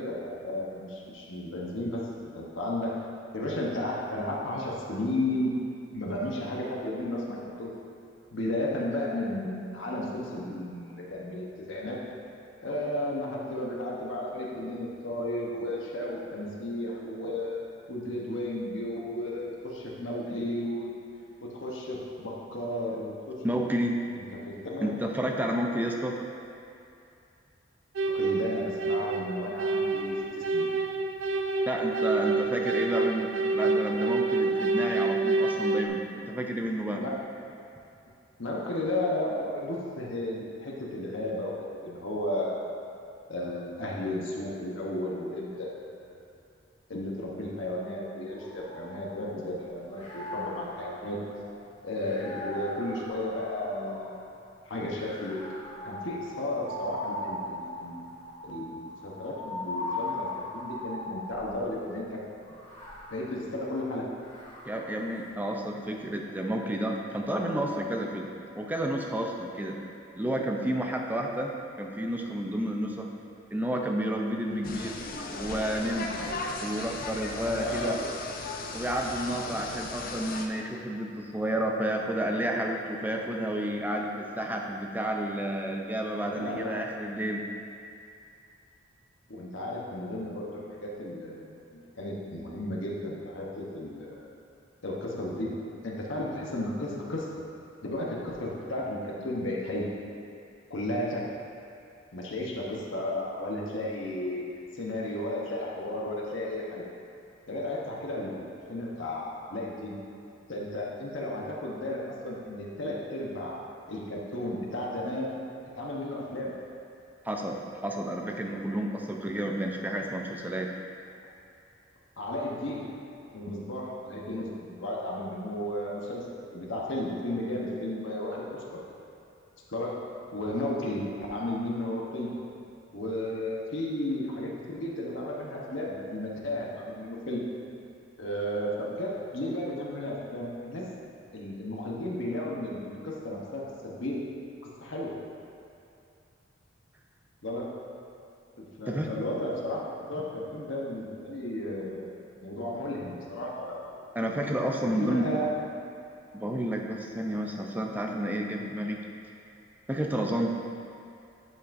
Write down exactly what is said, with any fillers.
آه، مش مش من بنزين بس، انت انت عندك يا باشا، انت انا قعدت عشر سنين ما بعملش حاجه تحت ايدي غير اسمع تيك توك. بدايه بقى من عالم سويس اللي كان من التسعينات، آه لحد ما بتعدي بقى على فريق النجم الطاير وشاو التماسيح و... ودريد وينج، وتخش في موجلي و... وتخش في بكار وتخش. موكلي. انت بتتكلم. انت اتفرجت على موكلي يا اسطى؟ اوكي، ده انا بسمعه من وانا عندي ست سنين. لا انت انت فاكر ايه بقى منه؟ لا ده لما موكلي في دماغي على طول اصلا دايما. انت فاكر ايه منه بقى؟ لا، موكلي ده بص، حته الغابه وحته ان هو آه، اهل السوق الاول، ويبدا اللي تربي الحيوانات ويعيش زي الحيوانات ويعمل زي الحيوانات ويتربى مع الحيوانات. آه، وكل شويه بقى حاجه شكل. كان في اثاره بصراحه. ال- ال- ال- المسلسلات والافلام الافلام دي كانت ممتعه لدرجه ان انت بقيت بتستنى كل حلقه. يا يا ابني انا اصلا فكره موكلي ده كان طالع منه اصلا كذا فيلم وكذا نسخه اصلا كده. اللي هو كان فيه حتى واحده، كان فيه نسخه من ضمن النسخ ان هو كان بيربي بيض كبير ونمر ويروح قريه صغيره كده ويعدي النهر عشان اصلا يشوف البنت الصغيره فياخدها، قال لها حبيبته فياخدها ويقعد يفسحها في بتاع الجبل بعدين يجيبها اخر الليل. وانت عارف من ضمن برضه الحاجات اللي كانت مهمه جدا في حته ال- القصص دي، انت فعلا تحس ان القصه قصه. دلوقتي القصه بتاعت الكرتون بقت هي كلها كده، ما تلاقيش لا قصه ولا تلاقي سيناريو ولا تلاقي حوار ولا تلاقي اي حاجه. يا جدع افتح كده الفيلم بتاع علاء الدين. ده انت انت لو هتاخد بالك اصلا ان الثلاث ارباع الكرتون بتاع زمان اتعمل منه افلام. حصل حصل انا فاكر ان كلهم اصلا كده ما كانش في حاجه اسمها مسلسلات. علاء الدين المصباح، علاء الدين المصباح اتعمل منه مسلسل بتاع فيلم فيلم جامد، فيلم واخد اوسكار اوسكار وموكلي عامل منه فيلم. وفي حاجات كتير جدا اتعمل منها افلام. المتاهه اتعمل منه فيلم. آه، فبجد ليه بقى بنعمل منها افلام؟ الناس المخرجين بيلاقوا ان القصه نفسها في السبيل قصه حلوه. لا، ف- فالوضع بصراحه موضوع الكرتون ده بالنسبه لي آه، موضوع ملهم بصراحه. انا فاكر اصلا من في ضمن بقى. بقول لك بس ثانيه بس عشان انت عارف ان ايه جاب في دماغي. فاكر طرزان؟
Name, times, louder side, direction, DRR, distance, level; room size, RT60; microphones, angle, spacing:
voice 1, 0.0-2.9 3.3-5.5 5.9-7.7 8.3-12.0 12.6-17.6 17.9-20.9 21.4-23.4 24.2-25.0 28.1-30.7 36.9-37.2 38.4-41.5 41.8-42.8 43.3-45.7 46.9-51.2 51.8-54.3 54.7-55.4 55.8-58.0 58.4-62.2 62.5-62.6 63.1-64.1 74.5-74.7 77.6-78.0 86.3-87.0 89.3-94.3 94.8-95.5 95.8-97.3 97.8-99.9 100.7-101.2 102.1-104.4 104.7-106.8 107.5-109.9 110.5-113.6 113.9-115.3 115.8-116.5 122.2-122.8 123.3-126.3 126.5-128.8 129.7-130.0 130.3-132.3 132.9-137.4 138.2-140.9 141.3-144.2 144.6-145.1 147.4-147.8 148.6-152.1 152.4-154.3 155.0-155.5, left 1 dB, 75° left, -3 dB, 1.0 m, -34 dB
voice 2, 23.4-24.0 24.8-26.2 31.7-37.0 64.6-68.3 68.5-69.8 70.1-71.5 71.8-73.1 73.5-75.0 75.3-76.1 76.6-78.0 78.7-87.5 117.2-120.7 148.9-149.1 154.1-155.3 156.3-159.0 159.9-160.5, right 1 dB, 10° right, 1 dB, 0.5 m, -31 dB
sound 1, 28.0-35.9, right 3 dB, 75° right, 0.5 m, -28 dB
sound 2, 48.3-49.5 49.9-54.3 55.0-61.7 62.4-65.0, left 2 dB, 30° left, 1.5 m, -39 dB
sound 3, 74.6-80.5, left 3 dB, 50° left, 0.6 m, -36 dB
11.0 x 5.5 x 2.6 m, 2.5 s
head